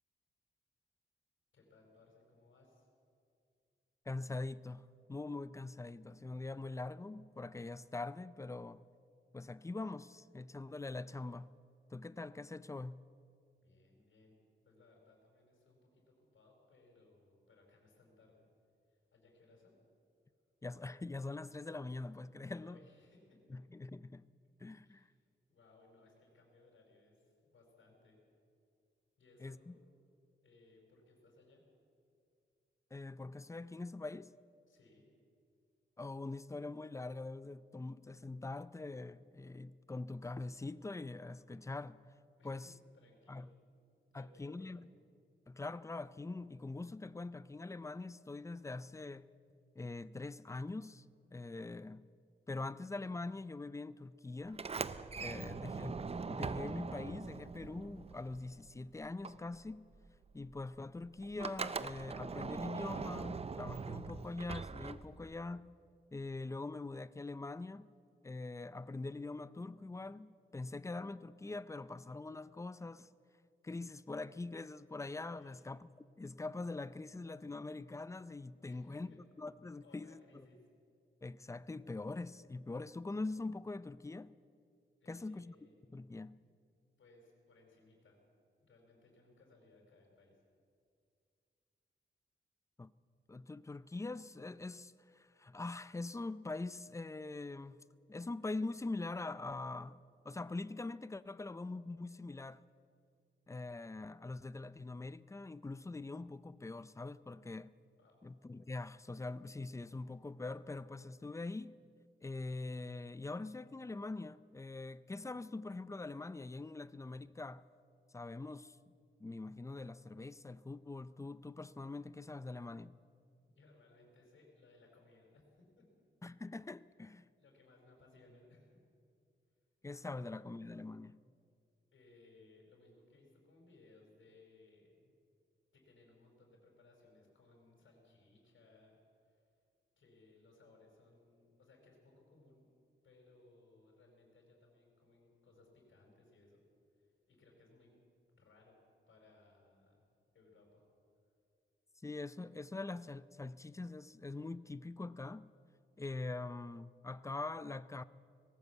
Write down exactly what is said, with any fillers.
¿Qué tal, parce? ¿Cómo vas? Cansadito, muy, muy cansadito. Ha sido un día muy largo, por aquella es tarde, pero pues aquí vamos, echándole la chamba. ¿Tú qué tal? ¿Qué has hecho hoy? Bien, bien. Pues la verdad también estoy un poquito ocupado, pero, pero acá no es tan tarde. ¿Allá qué horas son? Ya, so- ya son las tres de la mañana, ¿puedes Uy. creerlo? Wow, no, es que el cambio de horario es bastante. ¿Y Es, eso? Eh, ¿por qué estás allá? eh, ¿por qué estoy aquí en este país? Sí. Oh, una historia muy larga, debes de, tom- de sentarte eh, con tu cafecito y a escuchar. Pues a- Tranquilo. Ya te aquí en, digo. Ale- claro, claro, aquí en- y con gusto te cuento, aquí en Alemania estoy desde hace eh, tres años, eh, pero antes de Alemania yo vivía en Turquía, eh, dejé, dejé mi país, dejé Perú a los diecisiete años casi, y pues fui a Turquía, eh, aprendí el idioma, trabajé un poco allá, estudié un poco allá. Eh, luego me mudé aquí a Alemania, eh, aprendí el idioma turco igual. Pensé quedarme en Turquía, pero pasaron unas cosas, crisis por aquí, crisis por allá, o sea, escapas, escapas de la crisis latinoamericanas y te encuentras con otras Otra crisis. pero- crisis. Exacto, y peores, y peores. ¿Tú conoces un poco de Turquía? ¿Qué has escuchado de Eh, Turquía? pues por encimita. Realmente yo nunca salí de acá del país. No. Tu- Turquía es, es, ah, es un país, eh, es un país muy similar a, a- o sea, políticamente creo que lo veo muy, muy similar eh, a los de Latinoamérica, incluso diría un poco peor, ¿sabes? Porque, Wow. porque ah, social, sí, sí, es un poco peor, pero pues estuve ahí eh, y ahora estoy aquí en Alemania. Eh, ¿qué sabes tú, por ejemplo, de Alemania? Y en Latinoamérica sabemos, me imagino, de la cerveza, el fútbol. ¿Tú, tú personalmente qué sabes de Alemania? Yo realmente sé lo de la comida. Lo que más me apasiona. ¿Qué sabes de la comida de Alemania? Eh, lo mismo que he visto como en videos de que tienen un montón de preparaciones con salchicha, que los sabores son, o sea, que es poco común, pero realmente allá también comen cosas picantes y eso. Y creo que es muy raro para Europa. Sí, eso, eso de las sal- salchichas es, es muy típico acá. Eh, um, acá la carne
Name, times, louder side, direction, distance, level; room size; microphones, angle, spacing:
voice 1, 1.5-2.9 13.6-14.4 14.6-18.4 18.9-19.7 22.6-23.4 24.8-28.2 29.2-30.0 30.4-31.6 34.7-35.0 42.4-43.5 44.1-44.8 55.4-55.9 75.3-75.6 78.7-79.2 79.8-80.6 85.0-85.7 87.0-88.2 88.6-90.4 108.0-108.2 123.4-125.9 127.4-128.8 130.1-130.6 131.9-135.1 135.7-139.4 140.0-142.6 143.0-146.6 147.0-147.9 148.3-148.8 149.1-150.0 150.3-150.8, left 2 dB, 80° left, 4.9 m, -65 dB
voice 2, 4.1-8.8 9.3-11.5 11.9-13.0 20.6-22.8 23.5-24.3 24.6-25.1 29.4-29.8 32.9-34.3 36.0-42.0 42.4-42.7 43.3-43.5 44.1-44.9 45.5-49.3 49.8-51.0 51.3-52.1 52.5-54.7 55.2-59.9 60.3-65.7 66.1-67.9 68.2-73.1 73.6-75.9 76.2-80.2 81.2-84.3 85.1-85.6 85.9-86.4 92.8-92.9 93.3-97.8 98.1-100.0 100.2-102.6 103.5-107.7 108.2-111.8 112.2-117.6 118.1-118.8 119.2-123.0 126.2-127.3 129.8-131.2 152.0-155.5 156.0-158.0, left 3 dB, 15° left, 0.4 m, -43 dB
Sliding door, 54.5-58.8 59.0-65.4, right 4 dB, 30° right, 0.6 m, -42 dB
19.0 x 17.5 x 8.2 m
wide cardioid pair, 150°, 20 cm